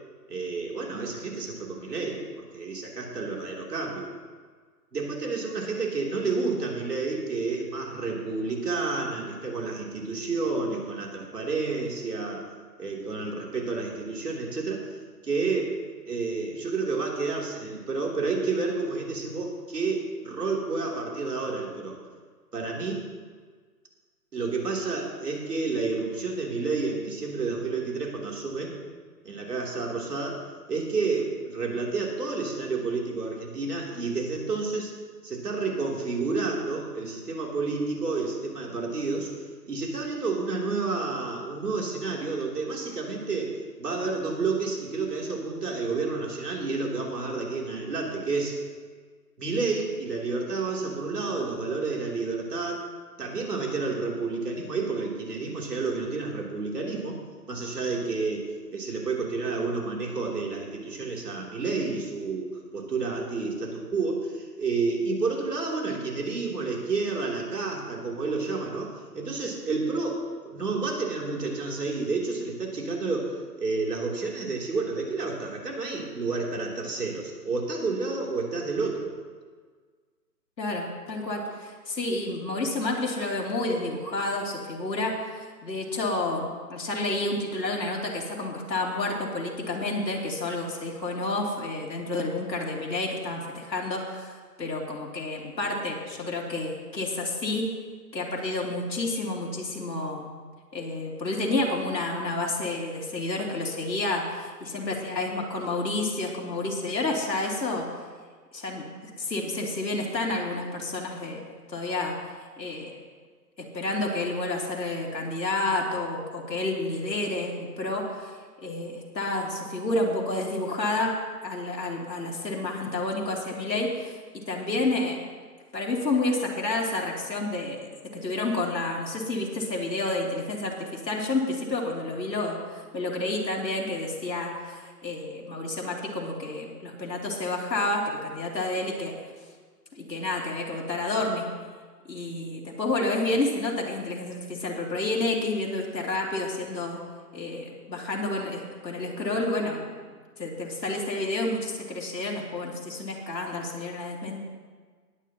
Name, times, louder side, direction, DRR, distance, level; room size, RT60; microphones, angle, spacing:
voice 1, 0.3-4.1 4.9-12.4 12.8-14.9 15.2-15.8 16.1-22.0 22.5-23.0 24.3-28.7 29.2-30.4 30.7-34.9 35.2-39.3 39.7-48.6 49.4-52.8 53.2-57.2 57.5-79.1, right 3 dB, 70° right, -1 dB, 3.2 m, -30 dB
voice 2, 80.6-97.7 98.1-100.3 100.7-107.9 108.5-108.9 109.2-112.2 112.6-113.0 113.6-121.1 121.4-125.2 125.7-139.1 139.9-141.5 142.1-147.0 147.3-149.9 150.4-154.4, left 2 dB, 85° left, -2 dB, 3.1 m, -30 dB
19.5 x 9.9 x 2.9 m, 1.5 s
hypercardioid pair, 165°, 50 cm